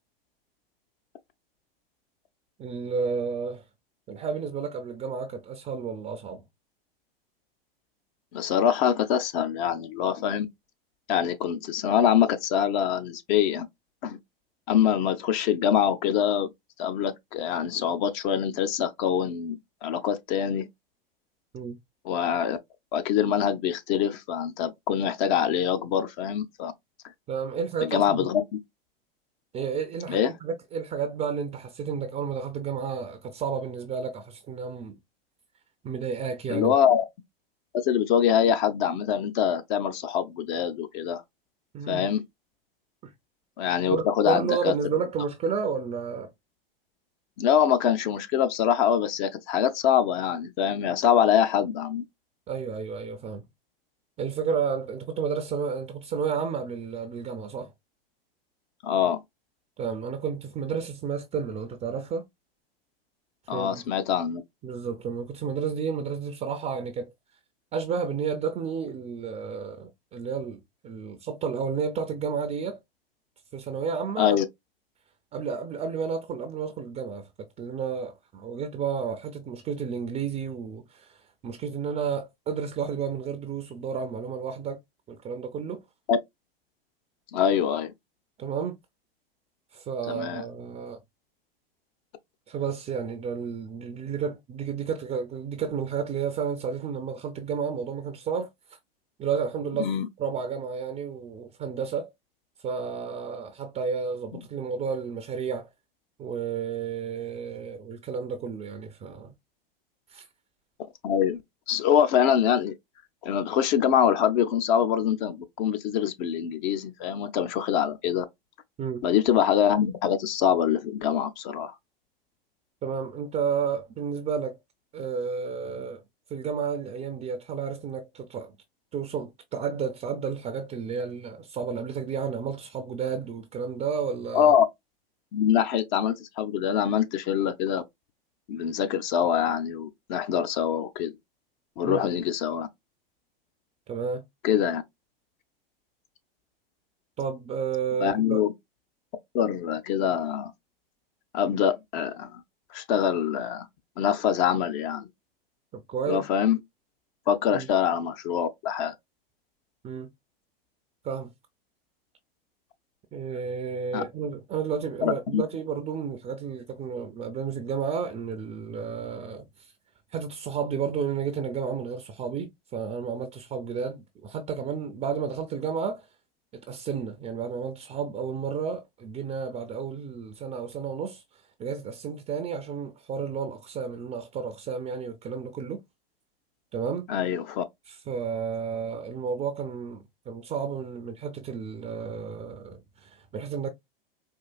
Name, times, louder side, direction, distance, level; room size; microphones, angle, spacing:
voice 1, 2.6-3.7 4.1-6.4 21.5-21.8 27.3-28.3 29.5-35.0 35.8-36.8 41.7-42.1 43.0-43.1 43.9-46.3 52.5-53.4 54.2-57.7 59.8-62.3 63.5-63.8 64.6-67.1 67.7-72.8 73.5-74.4 75.3-84.8 85.1-85.8 88.4-88.8 89.7-91.0 92.5-98.5 99.2-99.9 100.2-102.1 102.6-105.7 106.2-109.3 110.1-110.3 118.8-119.0 122.8-124.6 124.9-126.0 126.3-128.6 128.9-134.5 141.8-142.0 143.9-144.2 147.2-148.4 155.7-156.2 157.5-157.7 159.8-160.1 161.0-161.3 163.1-169.7 170.1-176.1 176.5-185.8 186.7-187.1 187.9-193.7, right 6 dB, 20° right, 0.4 m, -31 dB
voice 2, 8.3-10.5 11.1-13.7 14.0-14.2 14.7-16.5 16.8-20.7 22.1-22.6 22.9-26.7 27.8-28.4 30.1-30.3 36.5-37.0 37.7-41.2 41.9-42.2 43.6-44.7 47.4-52.0 58.8-59.2 63.5-64.4 74.2-74.4 86.1-86.2 87.3-87.9 90.1-90.4 99.8-100.1 104.3-104.4 111.0-111.4 111.7-112.7 113.2-118.2 119.0-121.7 134.3-134.6 135.3-137.8 138.5-141.1 141.8-142.7 144.4-144.8 148.0-148.5 149.3-150.5 151.3-152.4 152.7-153.7 154.0-155.1 156.1-156.6 157.3-158.9 163.9-164.0 165.0-165.4 187.1-187.6, left 9 dB, 50° left, 0.6 m, -24 dB
4.5 x 2.4 x 2.3 m
hypercardioid pair, 105°, 30 cm